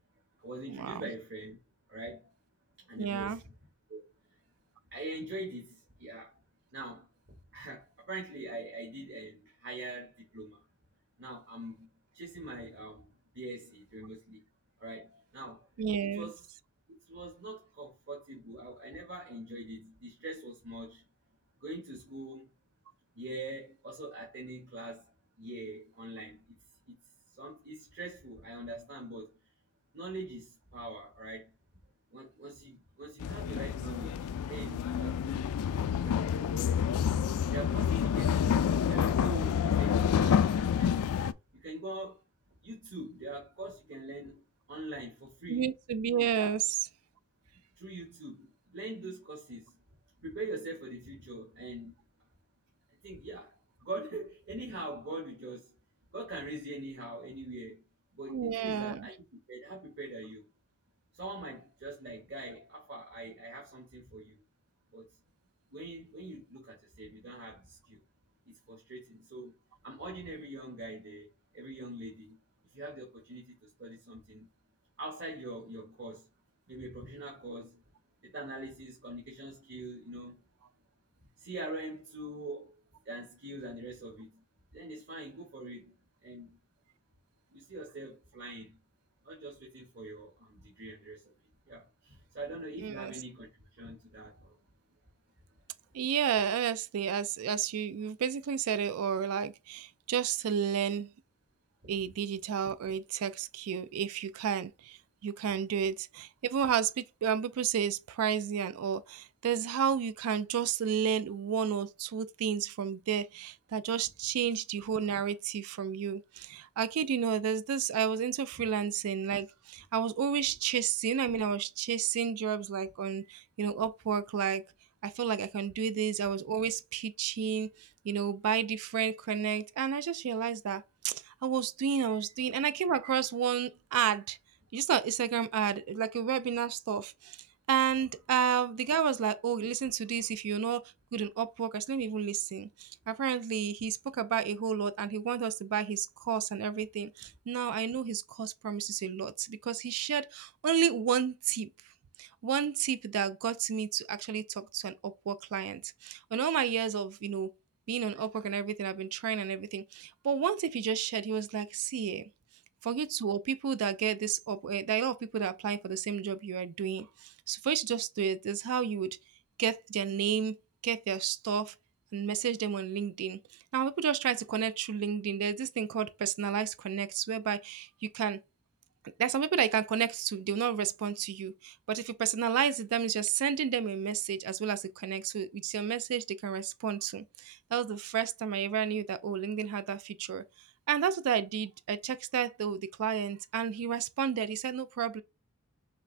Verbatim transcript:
I was introduced by Wow. a friend, right? And then Yeah. was I enjoyed it. Yeah. Now, apparently, I I did a higher diploma. Now I'm chasing my um B S c previously. All right. Now it was Yes. it was not comfortable. I, I never enjoyed it. The stress was much. Going to school, yeah, also attending class, yeah, online. It's it's some it's stressful. I understand, but knowledge is power, right? Once once you once you have the right knowledge, then there are courses you can do that are so effective. You can go YouTube. There are courses you can learn online for free YouTube, yes. through YouTube. Learn those courses. Prepare yourself for the future. And I think, yeah, God, anyhow, God will just, God can raise you anyhow, anywhere. But the thing is Yeah. that, are you prepared? How prepared are you? Someone might just like, guy, Alpha, I, I have something for you. But when you, when you look at yourself, you don't have the skill. It's frustrating. So I'm urging every young guy there, every young lady, if you have the opportunity to study something outside your, your course, maybe a professional course, data analysis, communication skill, you know, C R M tool and skills and the rest of it, then it's fine, go for it. And you see yourself flying, not just waiting for your um, degree and the rest of it. Yeah. So I don't know if you have Yes. any contribution to that or Yeah, honestly, as as you you've basically said it, or like just to learn a digital or a tech skill, if you can, you can do it. Even as pe- um, people say it's pricey and all, there's how you can just learn one or two things from there that just change the whole narrative from you. I kid you know, there's this. I was into freelancing. Like I was always chasing. I mean, I was chasing jobs like on you know Upwork. Like I feel like I can do this. I was always pitching. You know, buy different, connect, and I just realized that I was doing, I was doing, and I came across one ad, just an Instagram ad, like a webinar stuff. And uh, the guy was like, "Oh, listen to this. If you're not good in Upwork," I still didn't even listen. Apparently, he spoke about a whole lot, and he wanted us to buy his course and everything. Now I know his course promises a lot because he shared only one tip one tip that got me to actually talk to an Upwork client. On all my years of, you know, being on Upwork and everything, I've been trying and everything. But one tip he just shared, he was like, see, eh, for you to, or people that get this up, eh, there are a lot of people that are applying for the same job you are doing. So for you to just do it, is how you would get their name, get their stuff, and message them on LinkedIn. Now people just try to connect through LinkedIn. There's this thing called personalized connects, whereby you can there's some people that you can connect to, they will not respond to you. But if you personalize it, that means you're sending them a message as well as a connect. So with your message, they can respond to. That was the first time I ever knew that, oh, LinkedIn had that feature. And that's what I did. I texted the, the client and he responded. He said, no problem.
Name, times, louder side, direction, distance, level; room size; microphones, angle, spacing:
voice 1, 0.4-1.6 1.9-2.3 2.8-3.5 3.9-4.0 4.3-4.4 4.9-6.4 6.7-10.6 11.2-11.9 12.1-14.4 14.8-15.7 16.0-16.4 17.0-21.0 21.6-22.5 23.1-26.6 26.9-27.0 27.3-29.3 29.9-31.5 32.1-35.6 36.0-37.0 37.5-41.1 41.5-42.2 42.6-45.6 46.3-46.5 47.8-49.8 50.2-51.9 53.0-55.7 56.1-57.8 58.1-59.1 59.5-60.5 61.1-64.4 64.9-65.1 65.7-68.0 68.5-69.6 69.8-72.4 72.7-74.5 75.0-76.3 76.7-77.8 78.2-80.4 81.4-82.8 83.0-84.4 84.7-85.9 86.2-86.6 87.5-88.8 89.2-91.3 91.7-94.6 101.8-101.9 132.1-132.2 140.5-140.6, right 2 dB, 50° right, 1.4 m, -43 dB
voice 2, 3.0-3.4 15.8-16.3 45.5-46.6 58.3-59.1 92.8-93.1 95.9-101.1 101.9-124.6 125.0-134.4 134.7-140.8 141.1-151.7 152.2-157.5 157.9-162.3 162.8-169.2 169.6-170.6 170.8-171.7 172.1-173.4 173.7-178.4 179.2-190.4 190.9-195.2, right 8 dB, 80° right, 0.4 m, -31 dB
sound 1, 33.2-41.3, left 8 dB, 85° left, 0.3 m, -28 dB
5.8 x 2.5 x 3.3 m
head